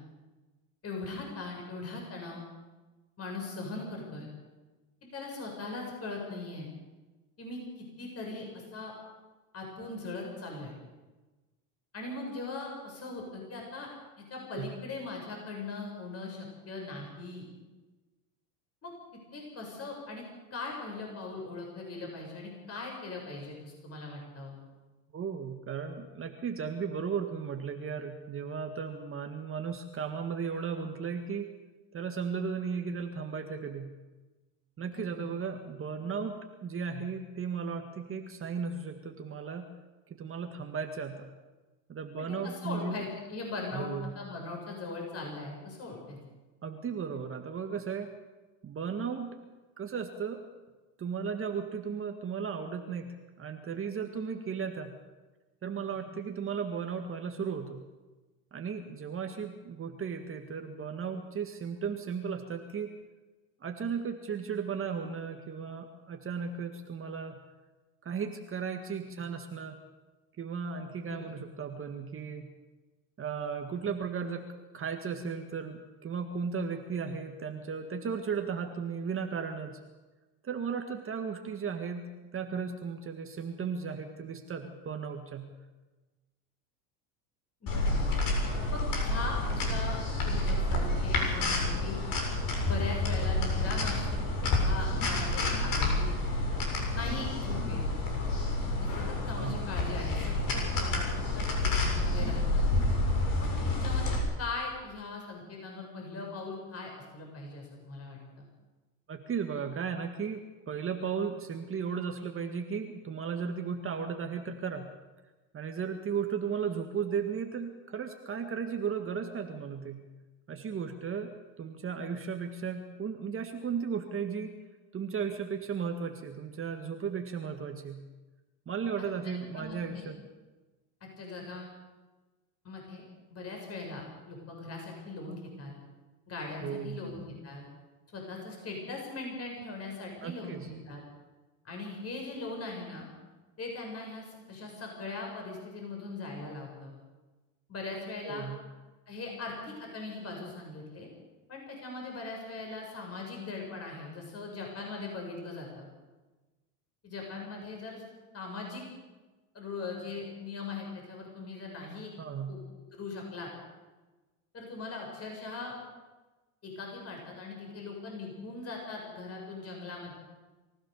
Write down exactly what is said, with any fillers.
एवढा ताण, एवढा तणाव माणूस सहन करतोय, की त्याला स्वतःलाच कळत नाहीये, की मी कितीतरी असा आतून जळत चाललोय. आणि मग जेव्हा असं होतं, की आता ह्याच्या पलीकडे माझ्याकडनं होणं शक्य नाही. मग तिथे कसं आणि काय पहिलं पाऊल ओळखलं गेलं पाहिजे आणि काय केलं पाहिजे असं तुम्हाला वाटतं? हो, हो. कारण नक्कीच अगदी बरोबर तुम्ही म्हटलं, की यार जेव्हा आता मान माणूस कामामध्ये एवढा गुंतलाय, की त्याला समजतच नाहीये, की त्याला थांबायचं कधी. नक्कीच आता बघा बर्नआउट जे आहे ते मला वाटतं, की एक साईन असू शकतं तुम्हाला, की तुम्हाला थांबायचं आता. आता म्हणजे बर्नआउट कसं म्हणजे ओळखायचं, की हे बर्नआउट हो. आता बर्नआउटच्या जवळ चाललाय, कसं ओळखायचं? अगदी बरोबर. आता बघा कसं आहे, बर्नआउट कसं असतं, तुम्हाला ज्या गोष्टी तुम तुम्हाला आवडत नाहीत आणि तरी जर तुम्ही केल्या त्या, तर मला वाटतं की तुम्हाला बर्नआउट व्हायला सुरू होतो. आणि जेव्हा अशी गोष्ट येते, तर बर्नआउटचे सिम्प्टम्स सिंपल असतात, की अचानकच चिडचिडपणा होणं किंवा अचानकच तुम्हाला काहीच करायची इच्छा नसणं किंवा आणखी काय म्हणू शकतो आपण, की अ, कुठल्या प्रकारचं ख खायचं असेल तर किंवा कोणता व्यक्ती आहे त्यांच्या त्याच्यावर चिडत आहात तुम्ही विनाकारणच. तर मला वाटतं त्या गोष्टी ज्या आहेत, त्या खरंच तुमचे जे सिम्प्टम्स जे आहेत ते दिसतात बर्नआउटच्या. मग ह्या अशा सिम्प्टम्स जसं की आपण म्हटलं, की बऱ्याच वेळेला निद्रा नसणे हा त्यामध्ये एक आहे, की नाही झोप येत. म्हणजे सतत कामाची काळजी आहे, सतत कामात असतात, टेन्शनमध्ये राहतात. मग ह्याच्यामध्ये काय ह्या संकेतांवर पहिलं पाऊल काय असलं पाहिजे असं तुम्हाला वाटतं? नक्कीच बघा काय आहे ना, की पहिलं पाऊल सिम्पली एवढंच असलं पाहिजे, की तुम्हाला जर ती गोष्ट आवडत आहे तर करा. आणि जर ती गोष्ट तुम्हाला झोपूच देत नाही, तर खरंच काय करायची गर गरज काय तुम्हाला ते? अशी गोष्ट तुमच्या आयुष्यापेक्षा कोण म्हणजे अशी कोणती गोष्ट आहे जी तुमच्या आयुष्यापेक्षा महत्त्वाची आहे, तुमच्या झोपेपेक्षा महत्त्वाची आहे? मला नाही वाटत आजच्या असे माझ्या जगामध्ये आयुष्यात आजच्या जगामध्ये बऱ्याच वेळेला लोकं घरासाठी लोन घेतात, हो. गाड्यांसाठी लोन घेतात, स्वतःचं स्टेटस मेंटेन ठेवण्यासाठी लोन नक्कीच. घेतात आणि हे जे लोन आहे ना, ते त्यांना ह्या स अशा सगळ्या परिस्थितींमधून जायला लावतं. बऱ्याच वेळेला हो. हे आर्थिक आता मी ही बाजू सांगितली, पण त्याच्यामध्ये बऱ्याच वेळेला सामाजिक दडपण आहे. जसं जपानमध्ये बघितलं जातं, की जपानमध्ये जर सामाजिक रू जे नियम आहेत त्याच्यावर तुम्ही जर नाही हां. उ उतरू शकलात, तर तुम्हाला अक्षरशः एकाकी पाडतात आणि तिथे लोकं निघून जातात घरातून जंगलामध्ये.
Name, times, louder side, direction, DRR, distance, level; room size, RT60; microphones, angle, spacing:
voice 1, 0.8-2.4 3.2-4.3 5.0-6.7 7.4-7.6 8.0-8.9 9.5-10.7 11.9-13.9 14.2-17.4 18.8-18.9 19.3-20.2 20.5-24.5 34.9-35.2 42.2-46.2 56.0-56.1 71.0-71.3 87.6-88.0 88.7-92.0 92.6-94.1 94.4-96.1 96.9-97.8 98.8-102.6 103.4-108.2 129.5-130.1 131.0-131.8 132.6-133.0 133.3-135.7 136.3-137.6 138.1-141.0 141.6-143.1 143.6-146.9 147.7-148.5 149.1-151.1 151.5-155.9 157.0-158.0 158.3-158.8 159.5-162.1 162.5-162.6 163.0-163.5 164.5-165.7 166.6-170.2, left 3 dB, 35° left, 0 dB, 7.6 m, -40 dB
voice 2, 25.1-31.5 31.9-33.9 34.8-39.7 40.1-41.3 41.9-43.0 43.7-44.2 46.6-48.1 48.6-49.4 49.8-50.5 51.0-55.0 55.6-57.8 58.5-63.0 63.6-67.4 68.0-69.8 70.4-72.5 73.2-74.5 74.7-79.8 80.4-82.1 82.3-85.5 99.4-99.6 109.1-114.9 115.5-120.1 120.5-124.6 124.9-128.1 128.7-130.2 136.6-137.0 140.2-140.7 148.2-148.6 162.2-162.6, right 6 dB, 30° right, 5 dB, 1.9 m, -35 dB
sound 1, 87.7-104.2, left 2 dB, 50° left, 7.2 m, -29 dB
24.5 x 16.0 x 7.0 m, 1.2 s
supercardioid pair, 100°, 43 cm